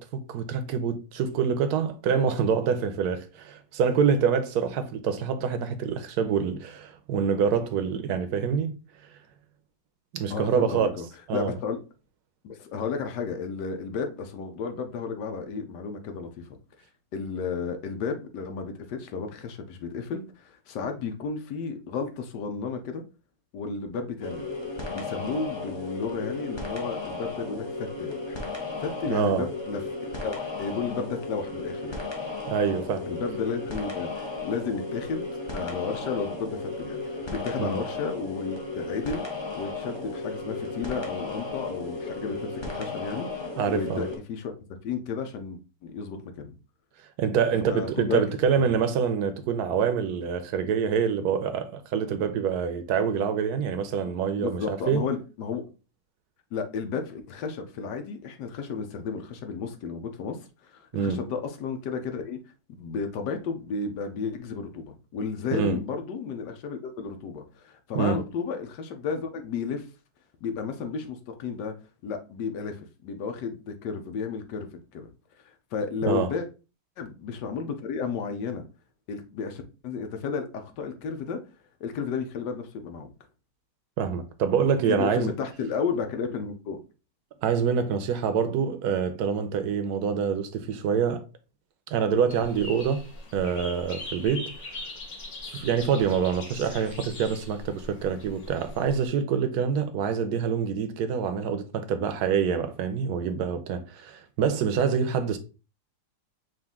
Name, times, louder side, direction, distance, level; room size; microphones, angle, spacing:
voice 1, 0.0-8.8 10.1-10.9 11.3-11.6 29.1-29.5 32.5-33.0 37.6-37.8 43.6-44.1 47.2-55.0 60.9-61.2 65.5-65.8 67.9-68.2 76.1-76.3 84.0-85.3 87.4-91.2 91.9-93.0 93.3-94.5 95.5-105.4, right 7 dB, 75° right, 1.1 m, -26 dB
voice 2, 10.3-11.1 11.3-11.8 12.4-16.4 17.1-23.0 23.5-24.5 24.9-28.4 28.8-32.0 33.1-35.3 35.5-39.2 39.5-44.5 44.8-46.5 47.7-48.2 48.6-48.7 54.3-55.7 56.5-60.4 60.7-62.4 62.8-69.9 70.4-71.7 72.0-75.1 75.7-76.5 77.0-78.6 79.1-81.4 81.8-83.1 84.8-86.8, left 5 dB, 80° left, 1.4 m, -33 dB
sound 1, 24.2-44.2, left 3 dB, 25° left, 0.7 m, -35 dB
sound 2, 92.3-99.1, left 2 dB, 45° left, 1.3 m, -41 dB
5.1 x 2.6 x 3.6 m
omnidirectional pair, 1.8 m